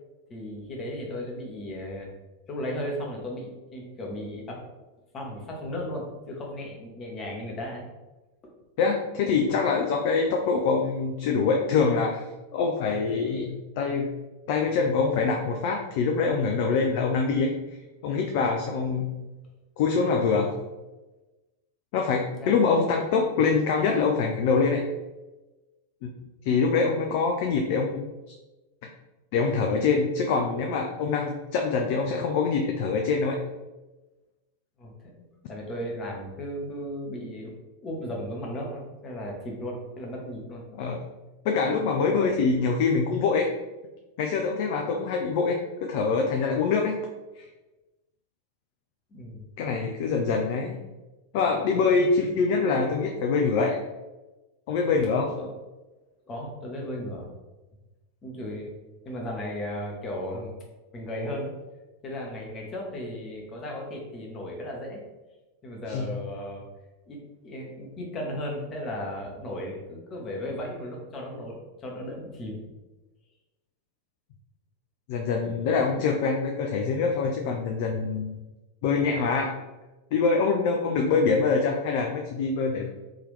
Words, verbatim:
Thì khi đấy thì tôi sẽ bị ờ, lúc lấy hơi xong là tôi bị như kiểu bị ập phong một phát xuống nước luôn, chứ không nhẹ nhẹ nhàng như người ta. Thế á? Thế thì chắc là do cái tốc độ của ông chưa đủ ấy. Thường là ông phải tay tay với chân của ông phải đạp một phát thì lúc đấy ông ngẩng đầu lên là ông đang đi ấy. Ông hít vào xong ông cúi xuống là vừa. Nó phải cái lúc mà ông tăng tốc lên cao nhất là ông phải ngẩng đầu lên ấy. Thì lúc đấy ông mới có cái nhịp để ông để ông thở ở trên, chứ còn nếu mà ông đang chậm dần thì ông sẽ không có cái nhịp để thở ở trên đâu ấy. Ừ, thế- tại vì tôi làm cứ cứ bị úp dầm xuống mặt nước luôn, thế là chìm luôn, thế là mất nhịp luôn. Ờ. Với cả lúc mà mới bơi thì nhiều khi mình cũng vội ấy. Ngày xưa tôi cũng thế mà tôi cũng hay bị vội ấy. Cứ thở thành ra lại uống nước ấy. Ừ. Cái này cứ dần dần đấy. Và đi bơi chill chill nhất là tôi nghĩ phải bơi ngửa ấy. Ông biết bơi ngửa không? tôi, có tôi biết bơi ngửa. Chứ, nhưng mà dạo này à, kiểu mình gầy hơn, thế là ngày ngày trước thì có da có thịt thì nổi rất là dễ, nhưng mà giờ ờ, ít, ít ít cân hơn, thế là nổi cứ cứ phải vẫy vẫy một lúc cho nó nổi, cho nó đỡ bị chìm. Dần dần đấy là ông chưa quen với cơ thể dưới nước thôi, chứ còn dần dần bơi nhẹ mà. Đi bơi ông ông được bơi biển bao giờ chưa, hay là mới chỉ đi bơi bể?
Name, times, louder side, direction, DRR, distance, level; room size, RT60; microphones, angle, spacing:
voice 1, 0.3-2.1 2.5-4.6 5.1-7.9 22.1-22.6 34.8-37.5 37.8-40.6 42.2-42.3 49.1-49.4 51.9-52.1 55.1-55.5 56.3-57.3 58.2-58.7 59.0-60.5 60.9-61.5 62.0-65.0 65.6-66.6 67.1-67.2 67.4-72.6 76.0-76.1, left 1 dB, 25° left, -1 dB, 1.0 m, -35 dB
voice 2, 8.8-12.2 12.5-14.1 14.5-17.5 18.0-19.1 19.8-20.5 21.9-24.8 26.0-26.1 26.5-28.1 29.3-33.4 40.8-41.0 41.4-43.5 44.2-47.0 47.4-47.5 49.6-50.8 51.3-53.8 54.7-55.3 65.9-66.0 75.1-78.4 78.8-79.5 80.1-82.9, left 4 dB, 50° left, 2 dB, 0.4 m, -24 dB
3.7 x 2.9 x 3.2 m, 1.1 s
figure-of-eight pair, 90°, 0 cm